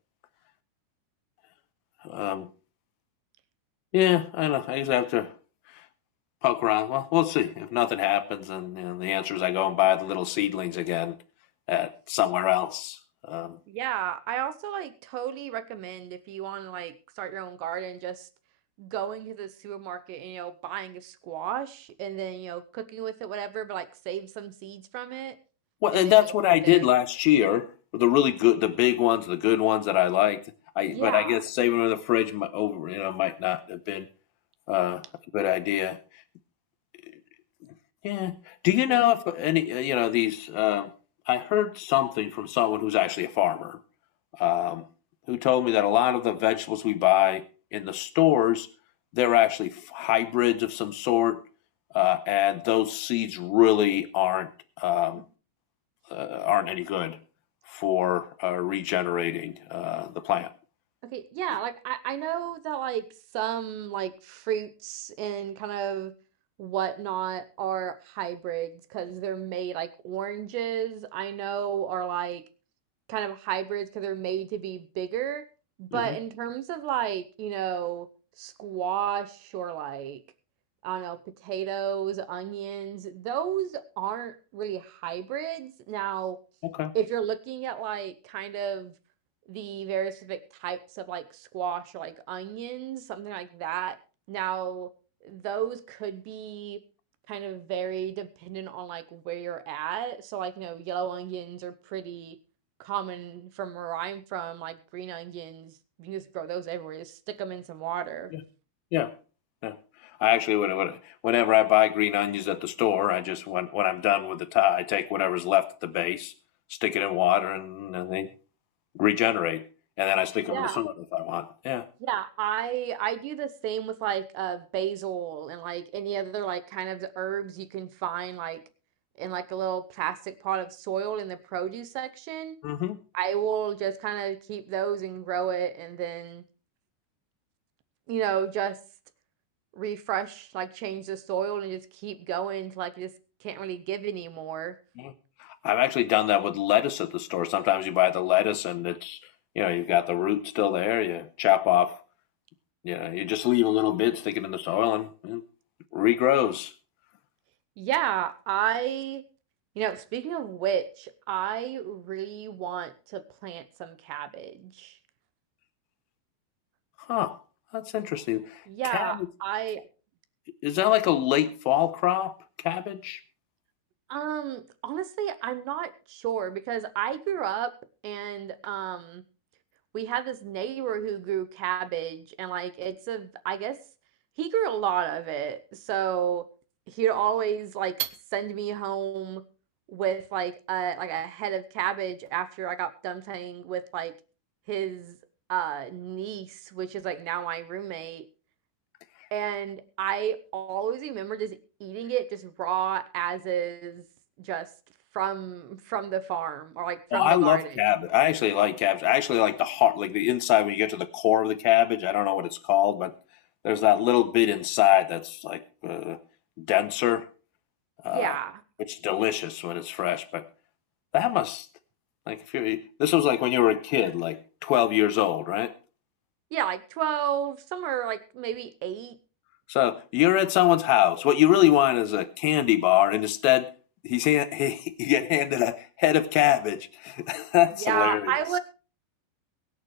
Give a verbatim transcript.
Um, yeah, I don't know. I guess I have to poke around. Well, we'll see. If nothing happens, and you know, the answer is I go and buy the little seedlings again at somewhere else. Um, Yeah, I also like totally recommend if you want to like start your own garden, just going to the supermarket and you know buying a squash and then you know cooking with it, whatever, but like save some seeds from it well, and and then that's what I plant did it. last year. The really good, the big ones, the good ones that I liked. I, but I Yeah. guess saving them in the fridge might over, you know, might not have been uh, a good idea. Yeah. Do you know if any, uh, you know, these? Uh, I heard something from someone who's actually a farmer, um, who told me that a lot of the vegetables we buy in the stores, they're actually f- hybrids of some sort, uh, and those seeds really aren't um, uh, aren't any good for uh, regenerating uh, the plant. Okay, yeah, like I, I know that like some like fruits and kind of whatnot are hybrids because they're made like oranges, I know are like kind of hybrids because they're made to be bigger. But hmm in terms of like, you know, squash or like I don't know, potatoes, onions, those aren't really hybrids. Now, Okay. if you're looking at like kind of the very specific types of like squash or like onions, something like that. Now, those could be kind of very dependent on like where you're at. So like, you know, yellow onions are pretty common from where I'm from, like green onions, you can just grow those everywhere. Just stick them in some water. Yeah. Yeah. Yeah. I actually, when, when- whenever I buy green onions at the store, I just when when I'm done with the tie, I take whatever's left at the base, stick it in water, and, and they regenerate. And then I stick them in the Yeah. sun if I want. Yeah. Yeah, I I do the same with like uh basil and like any other like kind of the herbs you can find like in like a little plastic pot of soil in the produce section. hmm I will just kind of keep those and grow it and then, you know, just refresh, like change the soil and just keep going till like you just can't really give anymore. I've actually done that with lettuce at the store. Sometimes you buy the lettuce and it's, you know, you've got the root still there. You chop off, you know, you just leave a little bit, stick it in the soil, and, and regrows. Yeah, I, you know, speaking of which, I really want to plant some cabbage. Huh. That's interesting. Yeah, Cabbage, I is that like a late fall crop, cabbage? um honestly I'm not sure because I grew up and um we had this neighbor who grew cabbage and like it's a I guess he grew a lot of it. So he'd always like send me home with like a like a head of cabbage after I got done playing with like his uh niece, which is like now my roommate. And I always remember just eating it just raw as is, just from from the farm or like Oh, from I the love garden. cabbage. I actually like cabbage. I actually like the heart, like the inside when you get to the core of the cabbage. I don't know what it's called, but there's that little bit inside that's like uh, denser, uh, Yeah. which is delicious when it's fresh. But that must, like, if you this was like when you were a kid, like twelve years old, right? Yeah, like twelve, somewhere like maybe eight. So you're at someone's house. What you really want is a candy bar, and instead he's hand, he, you get handed a head of cabbage. That's Yeah, I hilarious. would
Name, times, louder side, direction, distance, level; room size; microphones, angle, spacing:
voice 1, 2.1-2.5 3.9-5.3 6.4-11.2 11.7-13.0 13.3-13.6 25.8-27.7 27.9-30.4 30.8-34.1 34.7-35.0 35.3-36.0 38.0-40.9 41.3-43.8 44.4-44.8 45.3-47.4 47.7-48.7 49.1-51.4 51.9-54.5 54.8-55.2 56.1-57.2 57.7-60.5 75.9-76.2 86.6-86.9 108.9-109.1 109.6-109.8 110.2-116.3 116.8-118.3 119.0-119.6 120.0-121.9 132.6-133.0 145.0-145.1 145.4-149.2 149.6-152.0 152.8-155.4 155.9-156.7 167.1-167.4 167.7-169.2 170.6-172.4 172.6-173.2 207.1-213.1 213.7-216.2 216.6-217.3 218.0-218.4 218.9-220.5 221.1-221.7 222.3-225.7 229.7-233.7 234.0-238.3, left 14 dB, 75° left, 2.3 m, -24 dB
voice 2, 13.7-18.3 18.8-25.4 25.9-26.2 26.6-26.9 30.9-31.4 38.9-39.0 55.1-55.2 61.0-63.1 63.3-66.1 66.6-72.4 73.1-75.5 75.8-78.1 78.4-80.2 80.8-86.4 87.0-88.9 89.5-94.0 94.3-94.9 95.2-96.8 97.3-102.4 102.8-105.7 106.0-108.3 120.4-120.8 122.1-128.6 129.2-132.6 133.1-136.4 138.1-138.8 139.8-143.1 143.4-144.8 157.8-159.2 159.8-165.0 168.7-169.8 174.1-177.7 178.0-179.2 179.9-183.8 184.4-186.5 186.9-189.4 189.9-194.1 194.7-195.2 195.5-198.3 199.3-204.1 204.4-204.7 205.1-207.8 218.1-218.6 226.5-229.2 234.2-234.3 237.8-238.6, right 10 dB, 85° right, 3.0 m, -32 dB
23.0 x 9.1 x 3.2 m
omnidirectional pair, 5.0 m